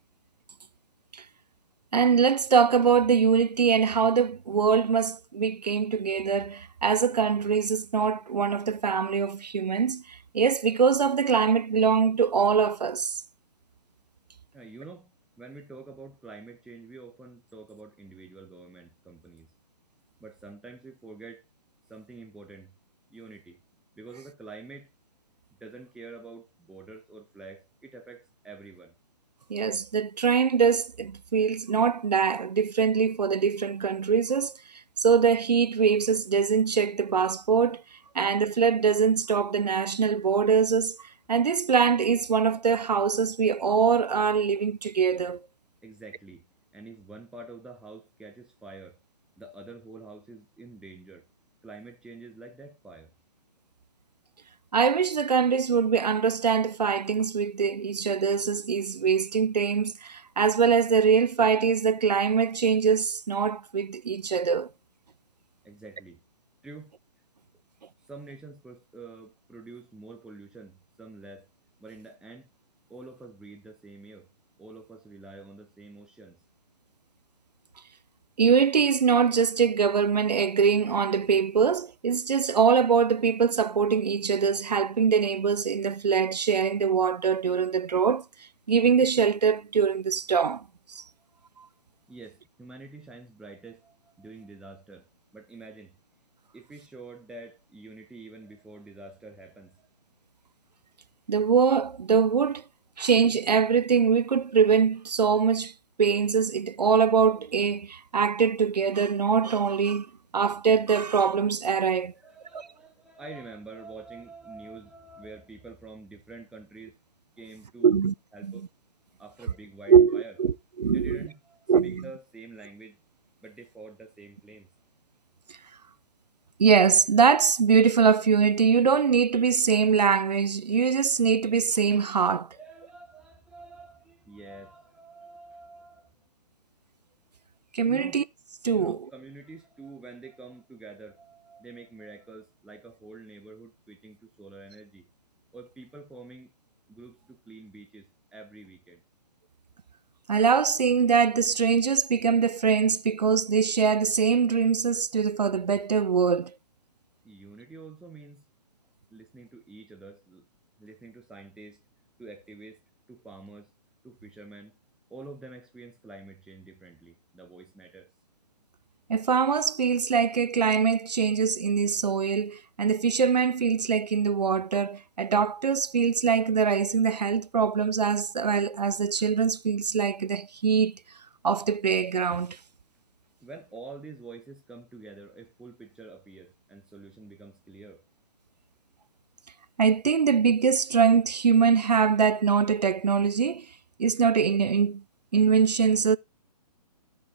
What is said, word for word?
And let's talk about the unity and how the world must be came together as a country is not one of the family of humans. Yes, because of the climate belong to all of us. Uh, you know, when we talk about climate change, we often talk about individual governments, companies, but sometimes we forget something important: unity. Because of the climate doesn't care about borders or flags, it affects everyone. Yes, the trend does it feels not that differently for the different countries. is- So the heat waves is doesn't check the passport and the flood doesn't stop the national borders. is- And this plant is one of the houses we all are living together. Exactly. And if one part of the house catches fire, the other whole house is in danger. Climate change is like that fire. I wish the countries would be understand the fightings with the, each other's is, is wasting times as well as the real fight is the climate changes not with each other. Exactly. True. Some nations pros- uh, produce more pollution, some less, but in the end, all of us breathe the same air. All of us rely on the same oceans. Unity is not just a government agreeing on the papers, it's just all about the people supporting each other's, helping the neighbors in the flood, sharing the water during the droughts, giving the shelter during the storms. Yes, humanity shines brightest during disaster. But imagine if we showed that unity even before disaster happens. The war, the would change everything. We could prevent so much pains. Is it all about a acted together, not only after the problems arrive. I remember watching news where people from different countries came to help after a big wildfire. They didn't speak the same language, but they fought the same flames. Yes, that's beautiful of unity. You don't need to be same language. You just need to be same heart. Yes, you know, Communities you know, too. communities too, when they come together, they make miracles like a whole neighborhood switching to solar energy, or people forming groups to clean beaches every weekend. Allow seeing that the strangers become the friends because they share the same dreams as to the, for the better world. Unity also means listening to each other, listening to scientists, to activists, to farmers, to fishermen. All of them experience climate change differently. The voice matters. A farmer feels like a climate changes in the soil, and the fisherman feels like in the water. A doctor feels like the rising the health problems as well as the children feels like the heat of the playground. When all these voices come together, a full picture appears and solution becomes clear. I think the biggest strength human have that not a technology is not in, in inventions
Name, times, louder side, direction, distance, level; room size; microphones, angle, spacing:
voice 1, 1.9-13.2 29.5-45.4 54.7-64.7 78.4-91.0 91.6-91.7 101.3-102.6 103.0-105.7 106.0-112.1 112.5-112.7 117.8-118.1 118.4-118.6 119.9-121.3 121.7-122.1 125.5-125.6 126.6-132.5 137.7-138.2 138.6-139.0 150.3-156.6 169.1-181.0 181.4-182.6 189.8-193.7 194.0-195.0 195.3-196.2, right 6 dB, 80° right, 0.4 m, -23 dB
voice 2, 14.5-15.1 15.4-19.5 20.2-21.4 21.9-22.7 23.1-23.6 24.0-24.9 25.6-28.9 45.8-46.5 46.7-49.0 49.4-51.3 51.6-53.1 65.6-66.2 66.6-66.9 68.1-71.5 71.8-72.5 72.9-74.3 74.6-76.4 92.1-95.1 95.3-96.0 96.5-99.9 112.2-116.9 117.4-118.0 118.3-118.7 119.2-120.4 120.9-123.0 123.4-124.7 132.5-136.2 137.8-138.2 138.7-145.0 145.5-146.5 146.9-149.0 157.2-158.5 159.1-160.5 160.8-161.8 162.2-162.8 163.1-163.7 164.0-164.8 165.1-168.1 183.4-188.0, right 3 dB, 5° right, 0.9 m, -47 dB
15.0 x 5.4 x 2.6 m
figure-of-eight pair, 135°, 21 cm